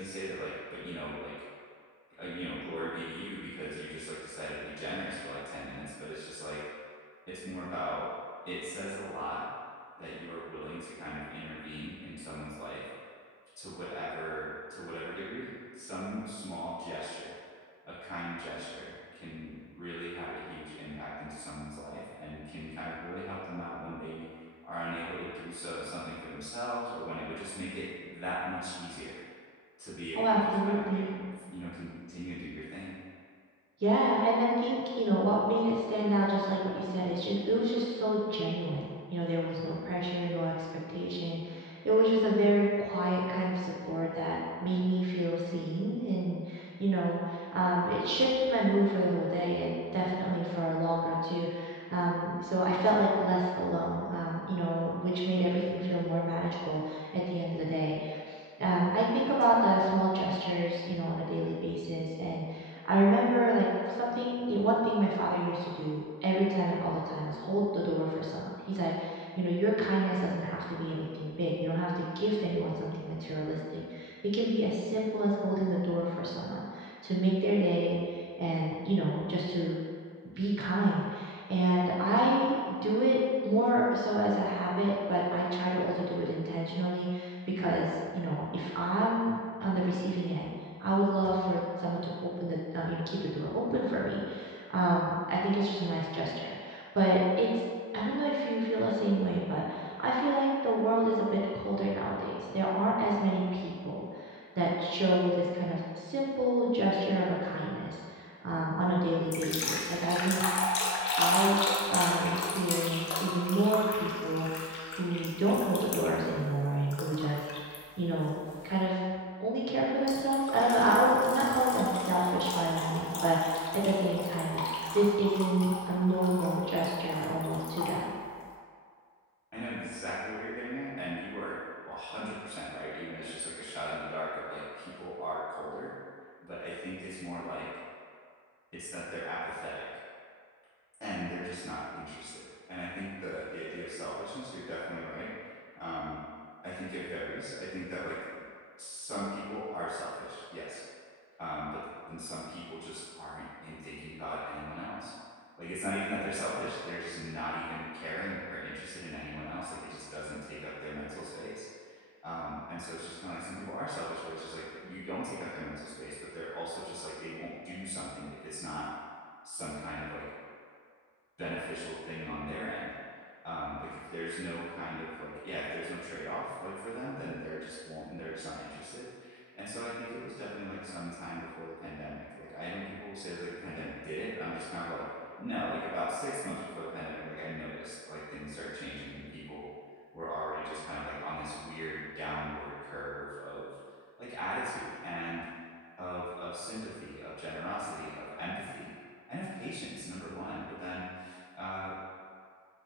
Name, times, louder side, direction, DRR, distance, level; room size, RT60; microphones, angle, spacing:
voice 1, 0.0-1.3 2.2-6.6 7.3-8.1 8.5-9.4 10.0-12.9 13.6-17.3 17.8-18.9 19.2-29.2 29.8-30.5 30.9-32.9 129.5-131.6 131.8-135.9 136.4-137.7 138.7-139.8 141.0-146.2 146.6-148.2 148.8-150.8 151.4-151.8 152.1-155.1 155.6-168.9 169.4-170.2 171.4-189.7 190.1-193.8 194.2-195.4 196.0-198.9 199.3-201.9, equal, 15° left, -14 dB, 0.8 m, -40 dB
voice 2, 30.2-31.1 33.8-79.8 80.4-90.5 90.8-97.5 97.9-110.5 111.2-111.6 111.9-118.3 118.6-119.0 119.4-124.6 124.9-128.1, right 1 dB, 50° right, -3 dB, 0.4 m, -29 dB
sound 1, 109.3-116.3 116.9-117.8 118.2-118.5 120.1-128.0, left 2 dB, 50° left, 0.3 m, -35 dB
2.8 x 2.5 x 2.7 m, 2.1 s
head